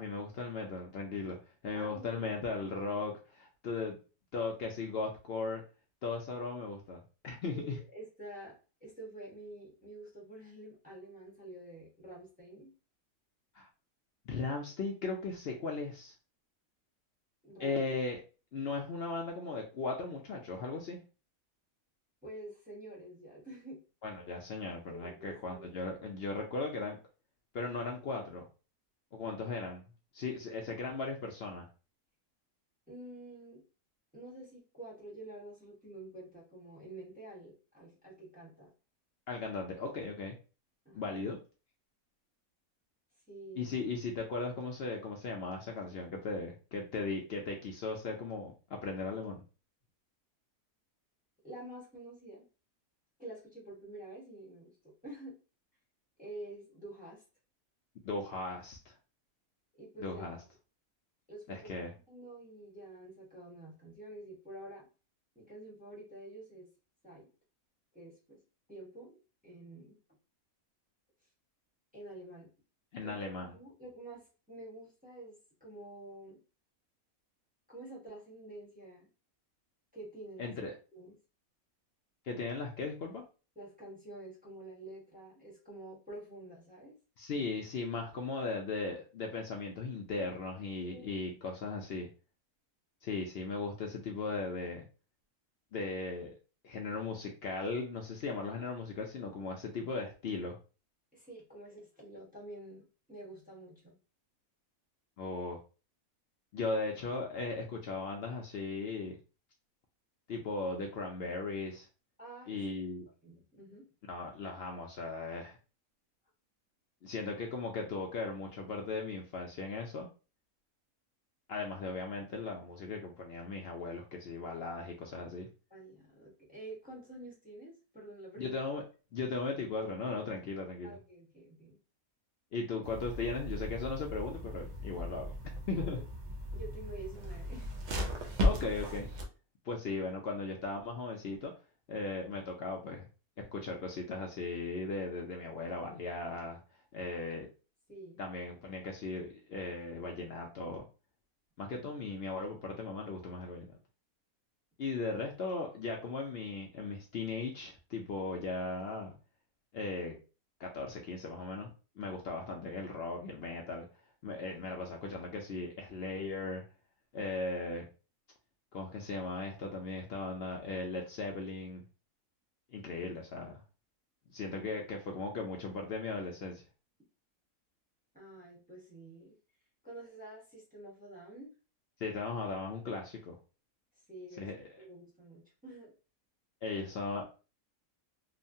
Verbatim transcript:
A mí me gusta el metal, tranquilo. A mí me gusta el metal, el rock, todo, todo que así gothcore, toda esa broma me gusta. Sí, esta, esto fue mi, mi gusto por el alem- alemán salió de Rammstein. Rammstein creo que sé cuál es. Rammstein, Eh, no es una banda como de cuatro muchachos, algo así. pues señores ya. Bueno, ya señor, pero es que Adultos cuando sí. yo, yo recuerdo que eran, pero no eran cuatro. ¿O cuántos eran? Sí, sé sé que eran varias personas. Mm, no sé si cuatro, yo la verdad solo tengo en cuenta como en mente al, al, al que canta. Al cantante. Ok, ok. Ajá. Válido. Y Sí, si, y si te acuerdas cómo se, cómo se llamaba esa canción que te, que te di, que te quiso hacer como aprender alemán. la más conocida, que la escuché por primera vez y me gustó, es Du hast. Du hast. Y pues Du ya hast. los fui Es que, conociendo y ya han sacado nuevas canciones y por ahora mi canción favorita de ellos es Zeit, que es pues tiempo en, en alemán. en Y pues alemán. ¿no? Lo que más me gusta es como, como esa trascendencia que tienen las Entre, canciones. ¿qué tienen las qué, disculpa? Las canciones, como la letra, es como profunda, ¿sabes? Sí, sí, más como de, de, de pensamientos internos y, Sí. y cosas así. Sí, sí, me gusta ese tipo de, de, de género musical, no sé si llamarlo género musical, sino como ese tipo de estilo. Sí, como ese estilo también me gusta mucho. O yo de hecho he escuchado bandas así, tipo The Cranberries, Ah, sí. y Ujú. no, las amo, o sea, es- siento que como que tuvo que ver mucho parte de mi infancia en eso, además de obviamente la música que ponían mis abuelos, que sí, baladas y cosas así. Bailado. Ok. Eh, ¿cuántos años tienes? Perdón la Yo pregunta. tengo, yo tengo veinticuatro, no, no, tranquilo, Ah, tranquilo. ok, ok, ok. ¿Y tú cuántos tienes? Yo sé que eso no se pregunta, pero igual lo hago. Yo tengo diecinueve. Ok, ok. Pues sí, bueno, cuando yo estaba más jovencito, eh, me tocaba pues escuchar cositas así de, de, de mi abuela, baleadas, eh, Sí, también ponían que decir eh, vallenato. Más que todo, mi, mi abuelo por parte de mamá le gustó más el vallenato. Y de resto, ya como en mi, en mis teenage, tipo ya eh, catorce, quince más o menos, me gustaba bastante el rock y el metal. Me, eh, me la pasaba escuchando que sí, Slayer, eh, ¿cómo es que se llamaba esta también, esta banda? Eh, Led Zeppelin, increíble, o sea, siento que, que fue como que mucho parte de mi adolescencia. ay, pues sí. ¿Conoces a System of a Down? Sí, estamos hablando, es un clásico. Sí, Sí, ellos me gustan mucho. ellos son,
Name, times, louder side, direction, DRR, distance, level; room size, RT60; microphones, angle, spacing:
voice 1, 0.0-1.4 1.6-4.0 4.3-5.6 6.0-7.0 7.2-7.8 13.5-13.7 14.3-16.1 17.6-18.2 18.5-21.0 24.0-27.0 27.5-28.4 29.1-29.8 30.1-31.7 39.3-40.4 40.9-41.4 43.6-49.4 58.0-58.9 60.0-60.4 61.5-61.9 72.9-73.5 80.4-80.7 82.2-83.2 87.2-92.1 93.0-94.8 95.7-96.3 96.6-100.5 105.2-105.6 106.5-109.2 110.3-111.9 112.5-113.1 114.1-115.6 117.0-120.1 121.5-125.5 128.4-128.8 129.1-131.0 132.5-135.3 135.7-136.0 138.4-139.1 139.6-141.5 141.9-143.1 143.5-146.6 146.9-147.5 148.2-150.8 151.6-153.7 154.8-159.1 159.7-160.2 160.6-161.7 162.0-163.9 164.2-166.6 167.1-167.9 168.7-171.8 172.7-173.6 174.3-176.6 182.0-183.4 184.4-184.8 186.6-187.2, left 3 dB, 70° left, 1 dB, 0.5 m, -37 dB
voice 2, 1.7-2.3 7.5-8.6 8.8-12.7 17.4-17.8 22.2-23.8 24.9-25.7 32.9-33.6 34.1-38.7 40.8-41.2 43.3-43.8 51.4-52.4 53.2-54.8 55.0-55.3 56.2-57.2 59.8-60.3 61.3-61.7 62.1-64.9 65.3-66.7 67.0-67.3 67.9-68.4 68.7-69.9 71.9-72.5 73.0-73.1 73.5-76.4 77.7-79.1 79.9-80.5 80.9-81.1 83.6-87.0 90.9-91.1 101.1-103.9 112.2-113.8 125.7-128.6 130.8-131.8 135.8-135.9 136.5-137.8 147.9-148.2 164.4-164.8 178.1-179.3 179.8-181.5 184.1-184.5 184.8-185.9, right 1 dB, 5° right, -4 dB, 0.8 m, -48 dB
sound 1, 132.8-139.2, left 1 dB, 60° right, 0.8 m, -36 dB
3.0 x 2.1 x 2.6 m, 0.33 s
omnidirectional pair, 1.5 m